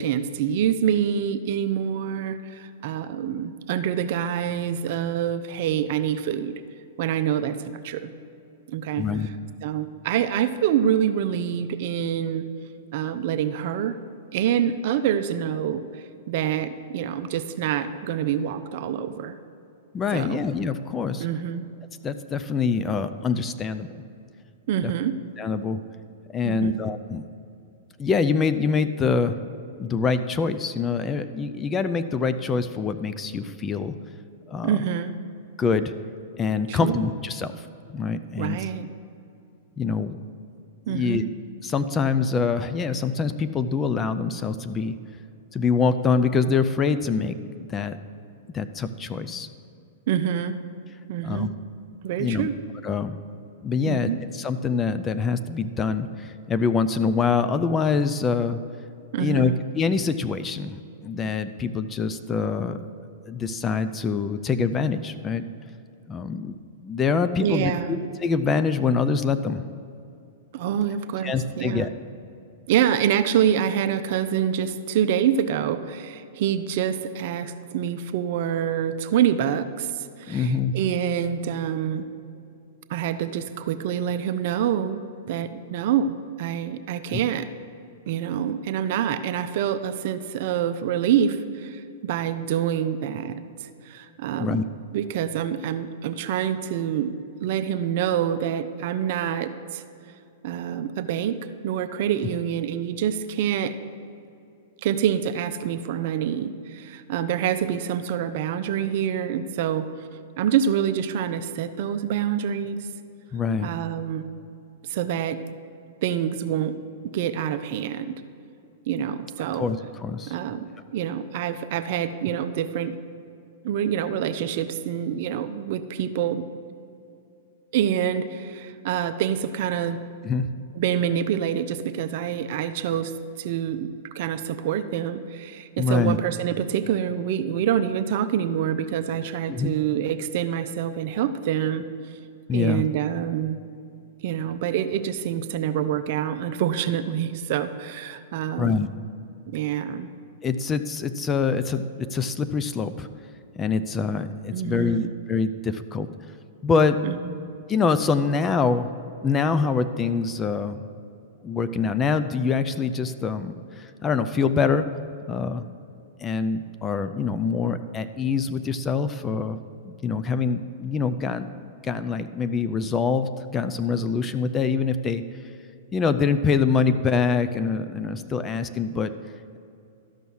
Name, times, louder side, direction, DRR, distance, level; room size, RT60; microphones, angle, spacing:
voice 1, 0.0-6.5 7.0-8.1 8.7-9.1 9.6-12.5 12.9-14.0 14.3-19.4 20.1-20.4 21.2-21.7 24.7-25.2 26.4-26.8 34.6-35.2 36.7-37.0 38.4-38.9 40.9-41.3 50.1-50.6 51.1-51.5 52.0-52.6 53.9-54.2 59.1-59.6 67.4-68.0 70.5-71.9 72.7-82.1 82.9-87.5 88.1-94.6 94.9-97.1 97.4-99.8 100.4-103.8 104.8-109.9 110.4-112.9 113.6-114.3 114.9-115.4 116.0-116.8 117.1-118.2 118.9-119.7 120.3-123.0 123.6-126.5 127.7-130.0 130.7-133.1 133.4-141.9 142.5-143.6 144.2-148.8 149.5-150.1 154.5-155.1 157.0-157.4, right 9 dB, 55° right, 11 dB, 0.6 m, -26 dB
voice 2, 9.0-9.3 19.9-21.3 22.0-23.9 24.8-24.9 25.4-25.8 26.3-27.2 28.0-29.4 29.8-34.0 34.5-34.8 35.6-35.9 36.4-38.6 39.8-40.2 40.9-41.2 41.6-45.0 45.5-47.4 47.7-48.0 48.5-49.5 51.2-51.5 52.2-52.5 52.8-53.2 53.6-58.6 59.2-62.8 63.2-65.4 66.1-66.6 66.8-69.6 71.2-71.9 80.3-80.7 87.1-87.2 94.4-94.6 113.3-113.7 119.6-120.3 130.2-130.5 135.8-136.2 139.5-139.7 142.5-142.8 148.6-148.9 150.4-153.1 153.6-156.1 156.6-157.0 157.7-158.9 159.2-160.8 161.4-164.9 165.3-165.7 166.2-175.2 175.9-179.1, left 5 dB, 20° left, 11 dB, 0.4 m, -25 dB
12.5 x 5.4 x 6.2 m, 2.6 s
hypercardioid pair, 130°, 0 cm